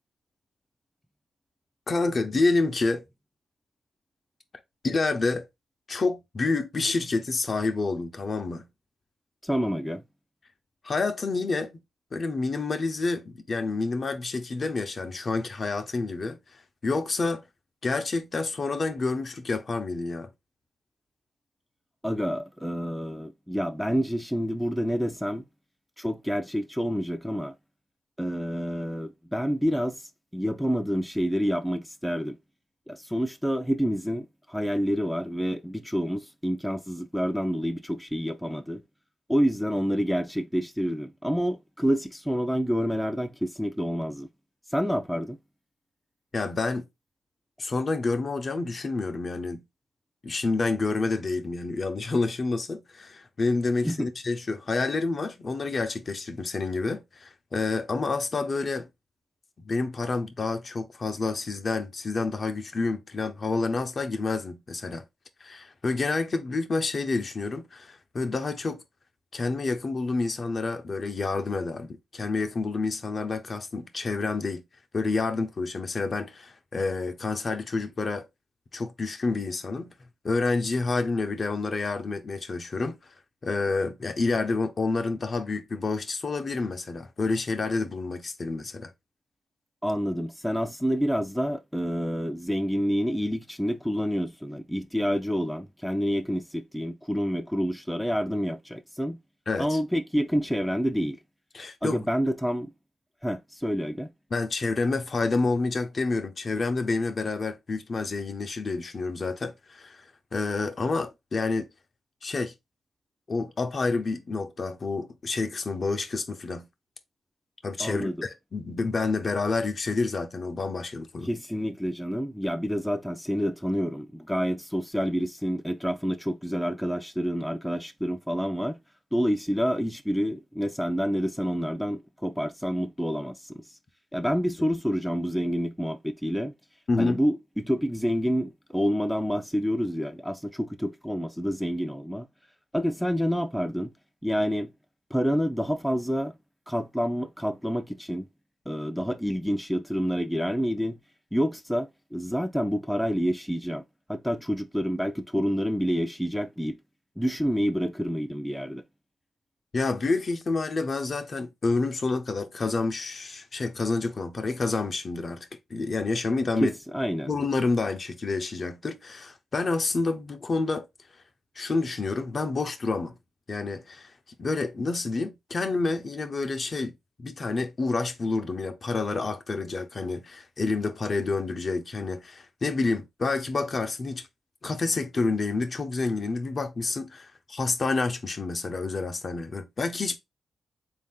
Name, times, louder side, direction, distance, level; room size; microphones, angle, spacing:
voice 1, 1.9-3.0 4.8-5.5 5.9-8.7 10.8-11.8 12.1-17.5 17.8-20.3 46.3-46.9 47.6-49.6 50.2-58.9 59.6-65.1 65.4-68.8 69.3-74.6 74.9-78.3 78.7-79.9 80.2-83.0 83.4-88.9 99.5-99.8 101.5-102.0 104.3-110.0 110.3-111.7 112.2-112.5 113.3-116.7 117.6-121.3 136.9-137.2 159.7-166.7 167.3-170.8 171.6-173.2 173.5-174.1 174.4-176.9 177.2-184.3 184.6-190.2, left 3 dB, 50° left, 0.7 m, -28 dB
voice 2, 9.4-10.0 22.0-25.4 26.0-27.5 28.2-30.0 30.3-32.4 32.9-38.8 39.3-44.3 44.7-45.4 53.8-54.1 89.8-99.2 99.6-101.2 101.8-102.7 103.2-104.1 117.8-118.2 121.2-128.8 129.1-133.6 134.1-136.5 137.0-142.3 142.7-143.9 144.2-144.7 145.1-146.3 146.7-148.3 148.7-151.0 151.3-153.8 154.1-156.8 157.2-158.8 166.6-167.3, equal, ahead, 0.6 m, -28 dB
3.6 x 2.6 x 3.7 m
supercardioid pair, 50°, 0 cm